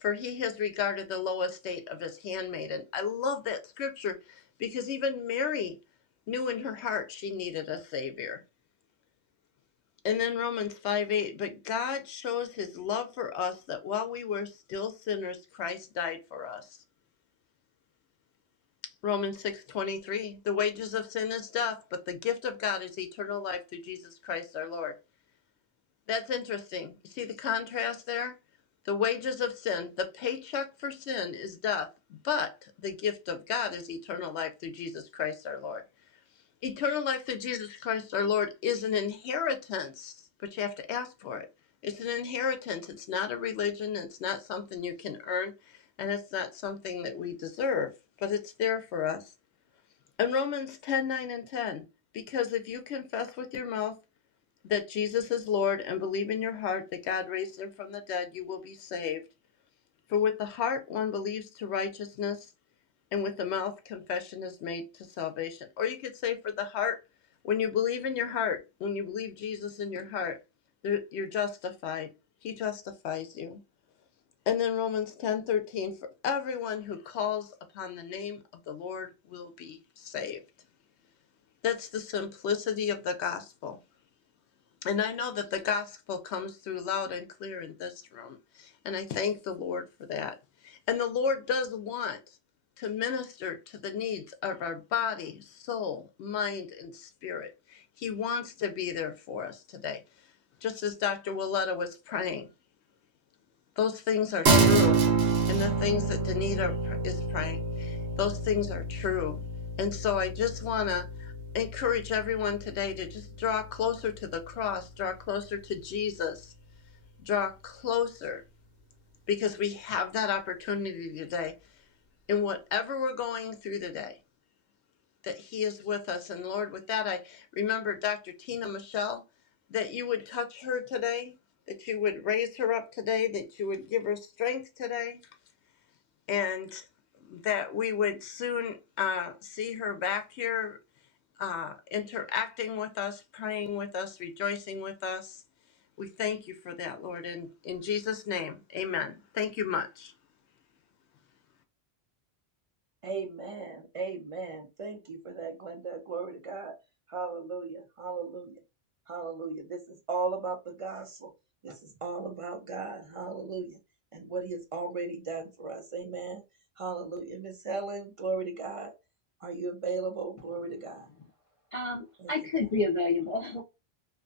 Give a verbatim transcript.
for he has regarded the low estate of his handmaiden. I love that scripture because even Mary knew in her heart she needed a Savior. And then Romans five eight, but God shows his love for us that while we were still sinners, Christ died for us. Romans six twenty-three, the wages of sin is death, but the gift of God is eternal life through Jesus Christ our Lord. That's interesting. You see the contrast there? The wages of sin, the paycheck for sin is death, but the gift of God is eternal life through Jesus Christ our Lord. Eternal life through Jesus Christ our Lord is an inheritance, but you have to ask for it. It's an inheritance. It's not a religion. It's not something you can earn, and it's not something that we deserve, but it's there for us. And Romans ten nine and ten, because if you confess with your mouth that Jesus is Lord and believe in your heart that God raised him from the dead, you will be saved. For with the heart one believes to righteousness, and with the mouth confession is made to salvation. Or you could say for the heart, when you believe in your heart, when you believe Jesus in your heart, you're justified. He justifies you. And then Romans ten thirteen, for everyone who calls upon the name of the Lord will be saved. That's the simplicity of the gospel. And I know that the gospel comes through loud and clear in this room. And I thank the Lord for that. And the Lord does want to minister to the needs of our body, soul, mind, and spirit. He wants to be there for us today. Just as Doctor Willetta was praying. Those things are true. And the things that Danita is praying, those things are true. And so I just want to encourage everyone today to just draw closer to the cross, draw closer to Jesus, draw closer, because we have that opportunity today. In whatever we're going through today, that he is with us. And Lord, with that, I remember Doctor Tina Michelle, that you would touch her today, that you would raise her up today, that you would give her strength today, and that we would soon uh, see her back here uh, interacting with us, praying with us, rejoicing with us. We thank you for that, Lord. In, in Jesus' name, amen. Thank you much. Amen. Amen. Thank you for that, Glenda. Glory to God. Hallelujah. Hallelujah. Hallelujah. This is all about the gospel. This is all about God. Hallelujah. And what he has already done for us. Amen. Hallelujah. Miss Helen, glory to God. Are you available? Glory to God. Um, I could be available.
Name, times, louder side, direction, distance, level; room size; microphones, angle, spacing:
voice 1, 0.0-5.7 6.3-8.4 10.0-16.7 19.0-24.9 26.1-28.4 28.8-35.8 36.6-40.1 40.4-41.5 41.8-47.9 48.2-49.3 50.2-51.9 52.1-54.0 54.6-59.2 60.1-62.5 63.1-67.0 67.4-70.4 70.8-72.1 72.4-73.6 74.5-78.4 78.7-80.4 81.6-83.8 84.8-90.4 90.6-92.2 92.8-100.0 100.6-102.5 103.8-105.0 105.5-109.4 109.8-116.5 117.2-118.4 119.3-121.6 122.3-124.2 125.2-129.2 129.7-131.3 131.7-135.2 136.3-136.8 137.2-140.8 141.4-145.4 146.0-150.1, left 7 dB, 85° left, 0.9 m, -32 dB
sound 1, 104.5-114.2, right 4 dB, 75° right, 1.1 m, -28 dB
voice 2, 153.0-156.7 157.1-158.6 159.1-159.8 160.1-161.3 161.6-161.7 162.0-163.8 164.1-166.4 166.8-168.9 169.4-171.0 172.2-172.3, right 4 dB, 60° right, 0.3 m, -36 dB
voice 3, 171.7-173.6, left 3 dB, 60° left, 0.3 m, -30 dB
2.6 x 2.2 x 2.4 m
omnidirectional pair, 1.1 m